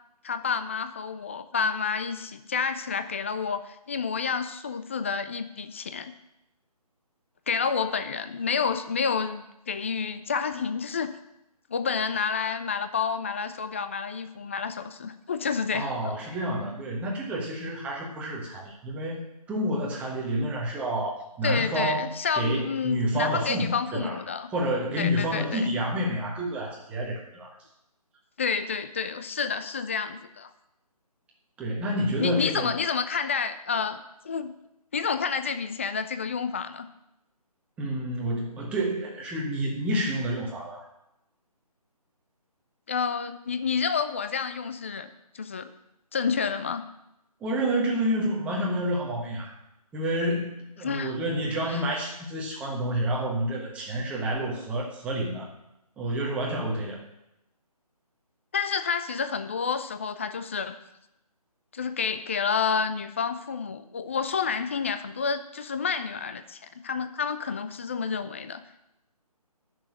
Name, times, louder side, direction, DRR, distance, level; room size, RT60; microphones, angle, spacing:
voice 1, 0.2-6.1 7.5-11.1 11.7-16.1 21.4-24.5 25.0-25.7 28.4-30.5 32.2-34.0 34.2-34.5 34.9-36.9 42.9-45.7 46.1-46.8 50.8-51.1 51.7-51.8 58.5-60.8 61.7-68.6, left 6 dB, 20° left, 10 dB, 0.4 m, -29 dB
voice 2, 15.7-24.2 24.5-27.6 31.6-32.8 37.8-40.9 47.4-49.5 49.9-55.5 56.0-57.0, right 1 dB, 5° right, -2 dB, 1.3 m, -29 dB
10.0 x 6.4 x 8.8 m, 0.87 s
figure-of-eight pair, 150°, 20 cm